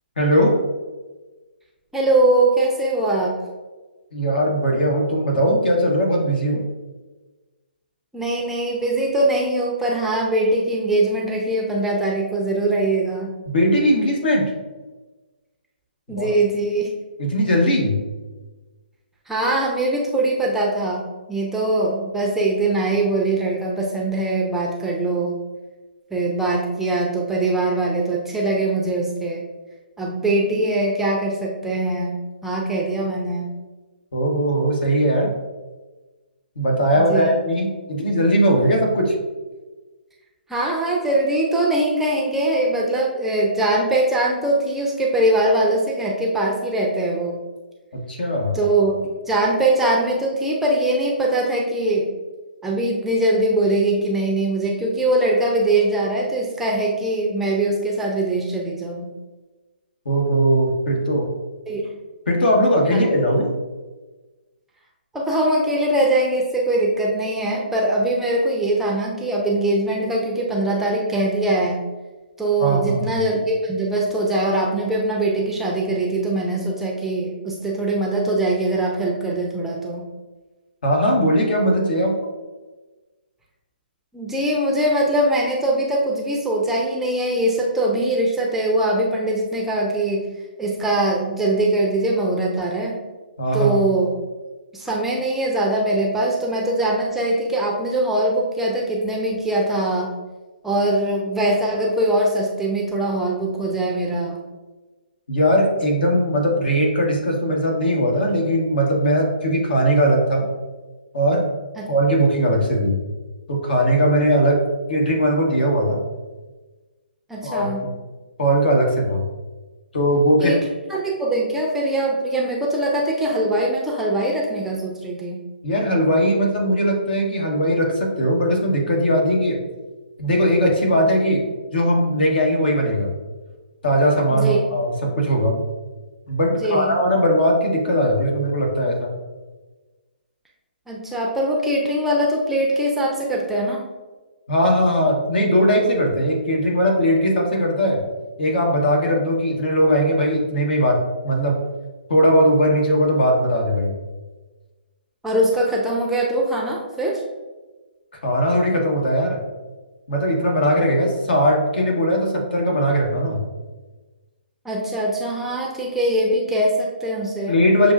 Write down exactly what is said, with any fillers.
Hello. Hello. कैसे हो आप? यार बढ़िया हूँ, तुम बताओ क्या चल रहा है? बहुत बिजी हो। नहीं नहीं, बिजी तो नहीं हूँ, पर हाँ, बेटी की एंगेजमेंट रखी है, पंद्रह तारीख को जरूर आइएगा। बेटे की एंगेजमेंट? जी वाह, जी। इतनी जल्दी? हाँ, हमें भी थोड़ी पता था। ये तो बस एक दिन आई, बोली लड़का पसंद है, बात कर लो। फिर बात किया तो परिवार वाले तो अच्छे लगे मुझे उसके। अब बेटी है, क्या कर सकते हैं। हाँ, कह दिया मैंने। ओ हो हो सही है यार। बताया जी। बताया नहीं, इतनी जल्दी में हो गया क्या सब कुछ? हाँ हाँ, जल्दी तो नहीं कहेंगे। मतलब अ, जान पहचान तो थी उसके परिवार वालों से, घर के पास ही रहते हैं वो। अच्छा। तो जान पहचान में तो थी, पर ये नहीं पता था कि अभी इतनी जल्दी बोलेगी कि नहीं नहीं मुझे, क्योंकि वो लड़का विदेश जा रहा है तो इसका है कि मैं भी उसके साथ विदेश चली जाऊं। ओहो, फिर तो जी। फिर तो आप लोग हाँ। अकेले रह जाओगे। अब हम अकेले रह जाएंगे, इससे कोई दिक्कत नहीं है, पर अभी मेरे को ये था ना कि अब एंगेजमेंट का, क्योंकि पंद्रह तारीख कह दिया है, तो हाँ हाँ जितना हाँ। जल्दी बंदोबस्त हो जाए। और आपने भी अपना बेटे की शादी करी थी, तो मैंने सोचा कि उससे थोड़ी मदद हो जाएगी अगर आप हेल्प कर दें थोड़ा तो। हाँ हाँ, बोलिए क्या मदद चाहिए आपको? जी, मुझे मतलब मैंने तो अभी तक कुछ भी सोचा ही नहीं है, ये सब तो अभी रिश्ता तय हुआ। अभी पंडित जी ने कहा कि इसका जल्दी कर दीजिए, मुहूर्त आ रहा है। हाँ हाँ। तो समय नहीं है ज्यादा मेरे पास, तो मैं तो जानना चाह रही थी कि आपने जो हॉल बुक किया था कितने में किया था, और वैसा अगर कोई और सस्ते में थोड़ा हॉल बुक हो जाए मेरा। यार एकदम मतलब रेट का डिस्कस तो मेरे साथ नहीं हुआ था, लेकिन मतलब मेरा क्योंकि खाने का अलग था और हॉल की बुकिंग अलग से थी, तो खाने का मैंने अलग केटरिंग वाले को दिया हुआ था अच्छा। और हॉल का अलग से था। तो वो फिर केटरिंग वाले को दें क्या फिर, या या मेरे को तो लगा था कि हलवाई, मैं तो हलवाई रखने का सोच रही थी। यार हलवाई मतलब मुझे लगता है कि हलवाई रख सकते हो, बट उसमें दिक्कत ये आती है कि देखो, एक अच्छी बात है कि जो हम लेके आएंगे वही बनेगा, ताजा सामान जी होगा, सब कुछ होगा। बट खाना जी। वाना बर्बाद की दिक्कत आ जाती है उसमें, मेरे को लगता है ऐसा। अच्छा, पर वो केटरिंग वाला तो प्लेट के हिसाब से करते हैं ना? हाँ हाँ हाँ, नहीं दो टाइप से करते हैं, एक केटरिंग वाला प्लेट के हिसाब से करता है। एक आप बता के रख दो कि इतने लोग आएंगे भाई, इतने में ही बात, मतलब थोड़ा बहुत ऊपर नीचे होगा तो बात बता दे भाई। और उसका खत्म हो गया तो खाना फिर? खाना थोड़ी खत्म होता है यार, मतलब इतना बना के रखेगा, साठ के लिए बोला है तो सत्तर का बना के रखना ना। अच्छा अच्छा, हाँ ठीक है, ये भी कह सकते हैं उसे। प्लेट वाली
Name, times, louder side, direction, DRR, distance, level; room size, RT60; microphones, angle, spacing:
voice 1, 0.2-0.5 4.1-6.6 13.5-14.5 16.1-16.3 17.2-18.0 34.1-35.3 36.6-39.1 48.1-48.6 60.0-61.3 62.3-63.5 72.6-73.2 80.8-82.1 93.4-93.8 105.3-110.4 111.1-111.5 111.9-113.0 113.5-114.6 114.9-116.0 117.4-117.9 118.4-119.3 119.9-120.5 125.6-129.6 130.2-131.4 131.7-133.1 133.8-135.6 136.3-139.1 144.5-148.0 148.4-151.6 152.1-154.0 158.2-159.4 160.1-163.4 167.5-167.9, equal, 65° left, 0 dB, 1.1 m, -19 dB
voice 2, 1.9-3.3 8.1-13.3 16.1-16.9 19.3-25.4 26.1-29.4 30.0-33.5 37.0-37.3 40.5-47.4 48.5-49.0 49.2-52.1 52.6-59.1 61.7-61.8 62.9-63.0 65.1-71.8 72.4-80.0 84.1-90.3 90.6-93.0 93.5-94.1 94.7-100.1 100.6-104.4 111.8-111.9 117.3-117.8 120.4-120.6 120.9-125.4 134.3-134.6 136.5-137.0 140.9-143.8 155.2-157.2 164.6-167.5, right 1 dB, 5° right, -3 dB, 0.5 m, -22 dB
6.6 x 2.4 x 2.3 m, 1.2 s
figure-of-eight pair, 135°, 6 cm